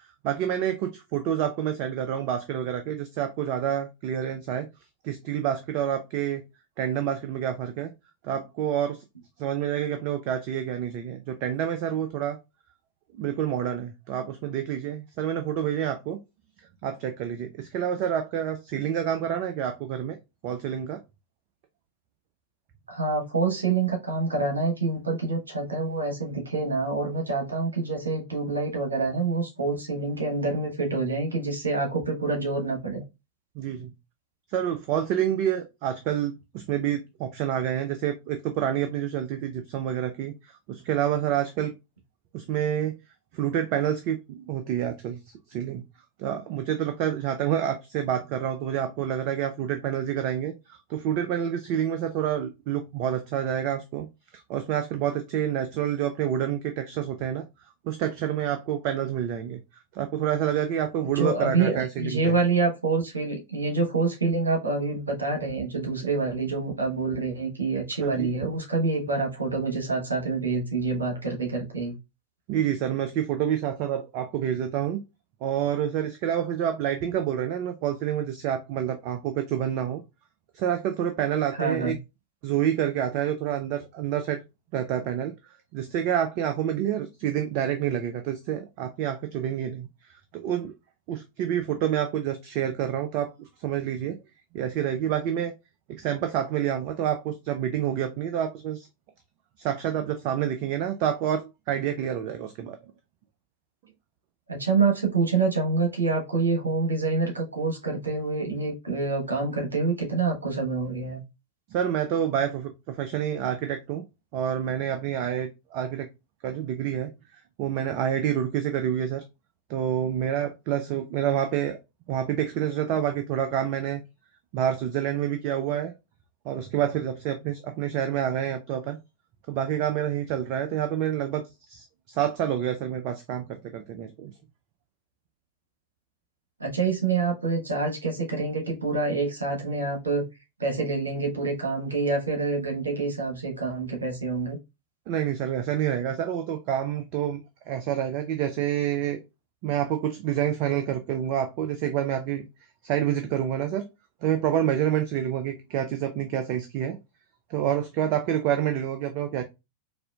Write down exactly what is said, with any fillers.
बाकी मैंने कुछ फ़ोटोज़ आपको मैं सेंड कर रहा हूँ बास्केट वगैरह के, जिससे आपको ज़्यादा क्लियरेंस आए कि स्टील बास्केट और आपके टैंडम बास्केट में क्या फ़र्क है। तो आपको और स समझ में आएगा कि अपने को क्या चाहिए, क्या नहीं चाहिए। जो टैंडम है सर, वो थोड़ा बिल्कुल मॉडर्न है, तो आप उसमें देख लीजिए। सर मैंने फ़ोटो भेजे हैं आपको, आप चेक कर लीजिए। इसके अलावा सर आपका सीलिंग का काम कराना है क्या आपको घर में? वॉल सीलिंग का? हाँ, फॉल्स सीलिंग का काम कराना है कि ऊपर की जो छत है वो ऐसे दिखे ना, और मैं चाहता हूँ कि जैसे ट्यूबलाइट वगैरह है वो उस फॉल्स सीलिंग के अंदर में फिट हो जाए, कि जिससे आंखों पे पूरा जोर ना पड़े। जी, जी। सर फॉल सीलिंग भी आजकल उसमें भी ऑप्शन आ गए हैं। जैसे एक तो पुरानी अपनी जो चलती थी जिप्सम वगैरह की, उसके अलावा सर आजकल उसमें फ्लूटेड पैनल्स की होती है आजकल स सीलिंग। तो मुझे तो लगता है, जहाँ तक मैं आपसे बात कर रहा हूँ, तो मुझे आपको लग रहा है कि आप फ्लूटेड पैनल्स ही कराएँगे। तो फ्लूटेड पैनल की सीलिंग में सर थोड़ा लुक बहुत अच्छा आ जाएगा उसको, और उसमें आजकल बहुत अच्छे नेचुरल जो अपने वुडन के टेक्सचर्स होते हैं ना, उस टेक्सचर में आपको पैनल्स मिल जाएँगे। तो आपको थोड़ा ऐसा लगेगा कि आपको वुड जो वर्क करा के अभी रखा है सीलिंग ये पे। वाली आप फोर्स फीलिंग, ये जो फोर्स फीलिंग आप अभी बता रहे हैं, जो दूसरे वाली जो आप बोल रहे हैं कि अच्छी हाँ वाली जी। है, उसका भी एक बार आप फोटो मुझे साथ साथ में भेज दीजिए बात करते करते ही। जी, जी सर, मैं उसकी फ़ोटो भी साथ-साथ आप आपको भेज देता हूँ। और सर इसके अलावा फिर जो आप लाइटिंग का बोल रहे हैं ना, ना फ़ॉल सीलिंग में, जिससे आपको मतलब आँखों पे चुभन ना हो। तो सर आजकल थोड़े पैनल आते हाँ हैं, हाँ। एक ज़ोई करके आता है जो थोड़ा अंदर अंदर साइड रहता है पैनल, जिससे क्या है आपकी आँखों में ग्लेयर सीधे डायरेक्ट नहीं लगेगा, तो इससे आपकी आँखें चुभेंगी नहीं। तो उन उसकी भी फ़ोटो मैं आपको जस्ट शेयर कर रहा हूँ, तो आप उसको समझ लीजिए, ये ऐसी रहेगी। बाकी मैं एक सैंपल साथ में ले आऊँगा, तो आपको जब मीटिंग होगी अपनी, तो आप उसमें साक्षात आप जब सामने दिखेंगे ना, तो आपको और आइडिया क्लियर हो जाएगा उसके बारे में। अच्छा, मैं आपसे पूछना चाहूंगा कि आपको ये होम डिजाइनर का कोर्स करते हुए, ये अ, काम करते हुए कितना आपको समय हो गया है? सर मैं तो बाय प्रोफ प्रोफ़ेशन ही आर्किटेक्ट हूँ, और मैंने अपनी आई आर्किटेक्ट का जो डिग्री है, वो मैंने आईआईटी रुड़की से करी हुई है सर। तो मेरा प्लस मेरा वहाँ पे वहाँ पे भी एक्सपीरियंस रहा था, बाकी थोड़ा काम मैंने बाहर स्विट्ज़रलैंड में भी किया हुआ है। और उसके बाद फिर जब से अपने अपने शहर में आ गए हैं अब तो अपन, तो बाकी काम मेरा यहीं चल रहा है। तो यहाँ पे मेरे लगभग स सात साल हो गया सर मेरे पास काम करते-करते मेरे को। अच्छा, इसमें आप चार्ज कैसे करेंगे, कि पूरा एक साथ में आप पैसे ले लेंगे पूरे काम के, या फिर घंटे के हिसाब से काम के पैसे होंगे? नहीं, नहीं सर, ऐसा नहीं रहेगा सर, वो तो काम तो ऐसा रहेगा कि जैसे मैं आपको कुछ डिज़ाइन फाइनल करके दूँगा आपको। जैसे एक बार मैं आपकी साइट विज़िट करूँगा ना सर, तो मैं प्रॉपर मेज़रमेंट्स ले लूँगा कि क्या चीज़ अपनी क्या साइज़ की है। तो और उसके बाद आपकी रिक्वायरमेंट ले लूँगा कि अपने को क्या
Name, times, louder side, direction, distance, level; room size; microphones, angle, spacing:
voice 1, 0.2-4.7 5.0-6.4 6.8-7.9 8.2-9.0 9.4-12.4 13.1-16.2 16.8-20.2 20.4-21.0 33.6-33.9 34.5-41.8 42.3-42.9 43.3-45.2 45.5-45.8 46.2-54.1 54.5-57.4 57.8-59.6 59.9-62.3 68.0-68.3 72.5-75.0 75.4-80.0 80.5-82.0 82.4-84.4 84.7-85.3 85.7-89.9 90.3-90.7 91.1-94.2 94.5-95.5 95.9-98.9 99.6-102.8 111.7-114.0 114.3-116.1 116.4-117.1 117.6-119.2 119.7-121.8 122.1-124.0 124.5-125.9 126.5-129.0 129.5-131.4 131.7-134.3 145.1-149.2 149.6-152.5 152.8-153.8 154.2-157.0 157.5-159.4, right 10 dB, 45° right, 0.4 m, -28 dB
voice 2, 22.9-33.0 61.0-71.9 81.6-82.0 104.5-111.2 136.6-140.3 140.6-144.6, right 4 dB, 75° right, 1.1 m, -27 dB
4.2 x 2.6 x 2.2 m
figure-of-eight pair, 90°, 0 cm